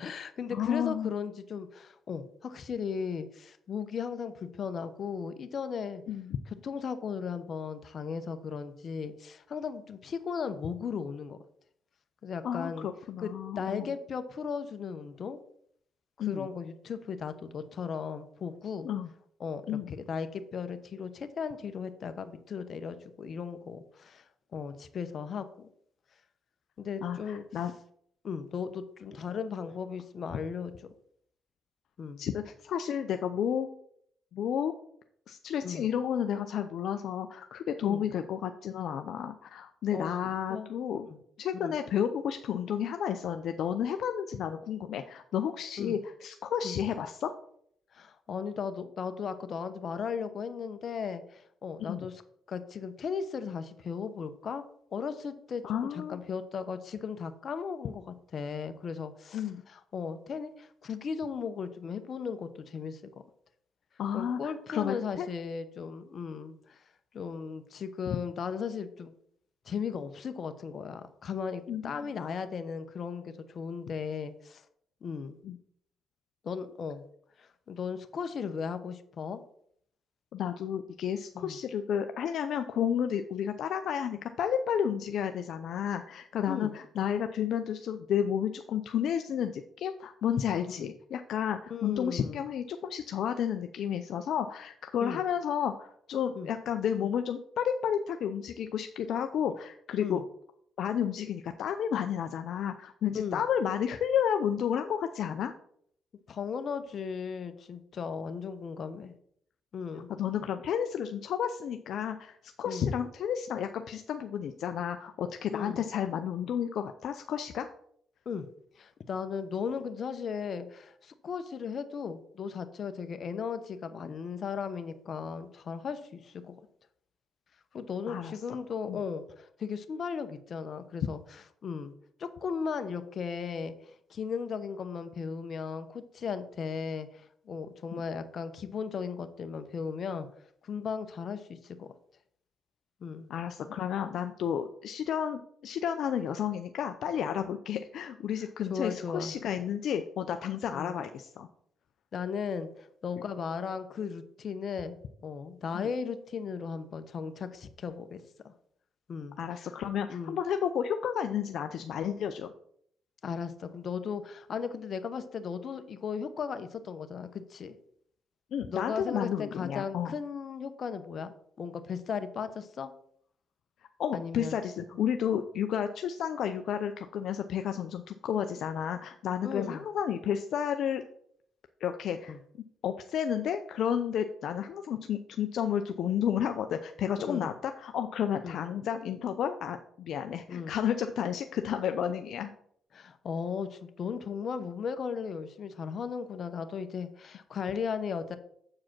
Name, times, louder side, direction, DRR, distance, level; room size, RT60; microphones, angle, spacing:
voice 1, 0.0-6.0 6.6-11.4 12.2-12.9 13.2-15.4 16.2-18.9 19.4-24.2 24.5-25.7 26.8-27.4 28.2-30.7 32.0-32.2 35.6-35.9 37.8-38.0 39.9-40.7 41.1-41.2 41.5-41.7 45.8-46.0 46.6-46.8 47.9-52.2 52.5-54.6 54.9-55.6 55.9-58.0 58.3-63.0 64.1-66.8 67.1-69.1 69.7-74.6 75.0-75.4 76.4-77.0 77.4-79.4 81.3-81.6 86.5-86.7 90.7-90.9 91.7-92.4 95.0-95.2 96.3-96.5 100.0-100.2 103.1-103.4 106.3-109.1 109.7-110.1 112.6-112.9 115.5-115.9 118.3-118.5 118.8-126.5 127.7-131.2 131.6-131.9 132.2-133.7 134.1-140.3 140.6-141.9 143.0-143.3 148.7-149.4 150.7-150.9 152.1-158.5 159.1-159.7 160.1-160.4 163.2-167.7 168.7-171.3 171.6-172.9 174.1-174.6 179.4-179.8 182.3-182.4 187.3-187.5 188.4-188.6 190.5-190.8 192.9-198.4, left 6 dB, 55° left, 10 dB, 0.9 m, -36 dB
voice 2, 0.5-1.1 6.1-6.4 12.4-13.9 16.2-16.5 18.8-19.1 19.7-19.9 27.0-27.7 32.2-33.7 34.3-34.7 35.3-41.1 41.4-47.3 51.8-52.1 55.6-56.2 59.3-59.6 64.0-65.3 71.7-71.9 75.4-75.6 80.3-100.2 100.8-105.5 110.1-117.7 128.1-128.3 128.9-129.0 137.9-138.0 143.3-151.5 155.7-155.9 159.4-162.5 168.5-170.1 174.0-181.0 181.8-182.4 182.8-192.5, left 9 dB, 70° left, 7 dB, 0.5 m, -32 dB
7.6 x 4.8 x 6.0 m, 0.67 s
cardioid pair, 90°, 0 cm